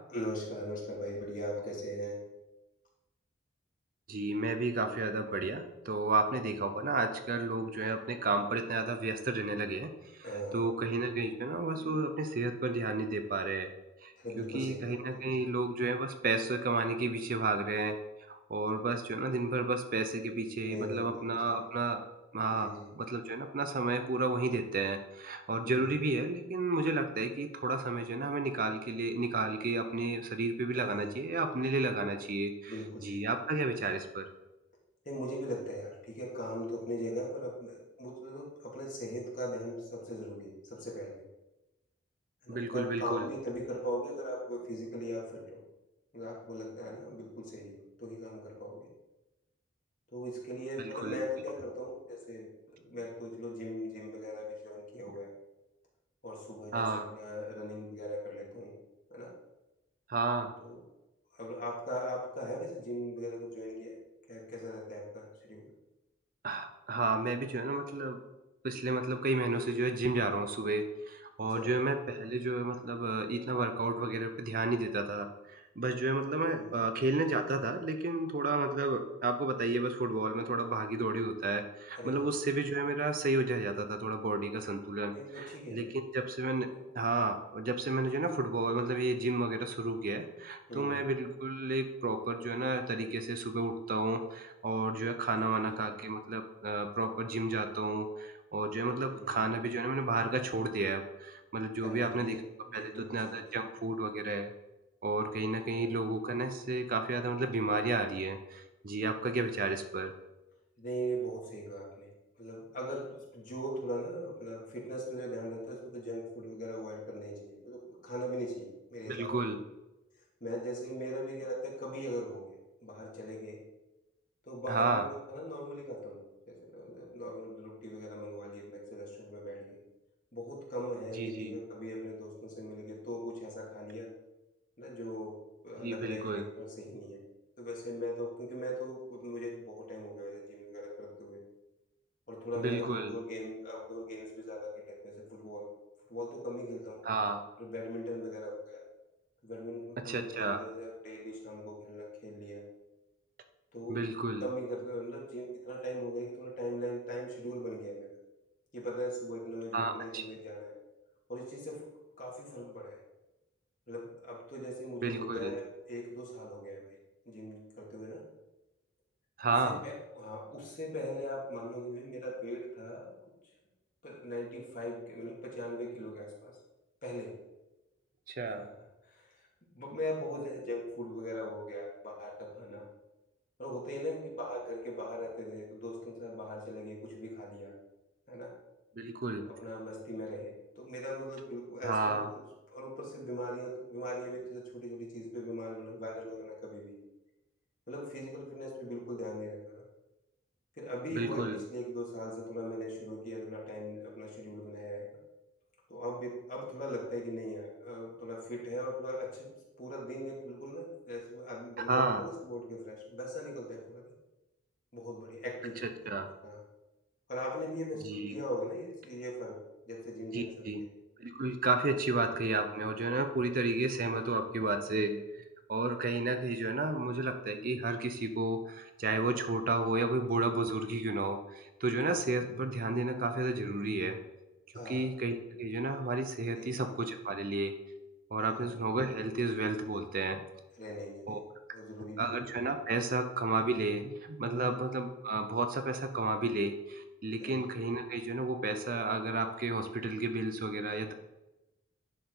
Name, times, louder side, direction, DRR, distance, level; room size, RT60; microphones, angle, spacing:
voice 1, 0.1-2.2 10.2-10.6 14.2-15.0 15.3-15.5 20.6-21.6 22.5-22.9 25.6-25.9 30.7-31.1 32.7-33.2 33.7-33.9 35.0-41.2 42.4-45.6 46.1-48.9 50.1-55.3 56.2-58.7 59.1-59.3 60.6-60.8 61.3-64.0 64.3-65.7 71.5-71.7 76.5-76.8 82.0-82.2 85.1-85.9 90.7-91.0 95.3-95.5 95.7-95.9 99.1-99.5 101.8-102.4 102.7-103.6 105.7-105.9 110.8-112.1 112.4-119.3 120.4-122.4 122.8-123.6 124.4-126.2 126.5-129.8 130.3-134.1 134.8-135.3 135.6-137.2 137.6-141.4 142.3-145.6 146.1-147.0 147.6-148.8 149.4-152.6 153.7-154.0 154.4-158.1 158.7-160.7 161.3-161.8 162.2-163.0 163.9-166.8 167.3-168.2 169.6-173.1 174.0-176.6 177.0-177.3 178.4-178.7 179.1-179.5 179.7-182.8 183.6-187.7 188.3-188.5 189.6-192.4 192.7-196.9 197.9-199.8 200.8-205.0 205.9-209.5 209.8-214.0 214.9-216.6 217.3-219.5 219.9-220.9 234.7-235.1 236.5-236.8 238.4-238.8 240.7-241.4 241.7-242.3 244.5-244.8 247.4-247.6, equal, 45° left, -3 dB, 2.4 m, -40 dB
voice 2, 4.1-9.9 10.5-13.7 14.0-18.0 18.3-22.0 22.3-32.7 33.0-34.3 42.5-43.3 50.8-51.2 56.7-57.0 60.1-60.5 66.4-68.2 68.6-85.9 86.1-86.7 86.9-102.4 102.7-104.5 105.0-110.1 119.1-119.6 124.7-125.1 131.2-131.5 135.8-136.4 142.6-143.1 147.0-147.4 150.0-150.6 153.9-154.4 159.7-160.2 165.0-165.5 169.4-169.8 178.3-178.7 189.0-189.5 191.8-192.3 201.1-201.6 211.9-212.2 215.8-216.3 218.0-218.3 220.3-220.8 221.2-225.4 225.7-234.2 234.9-237.7 238.3-240.4 241.3-241.4 242.2-251.1, right 2 dB, 50° right, 8 dB, 0.7 m, -32 dB
10.5 x 5.0 x 4.0 m, 0.97 s
head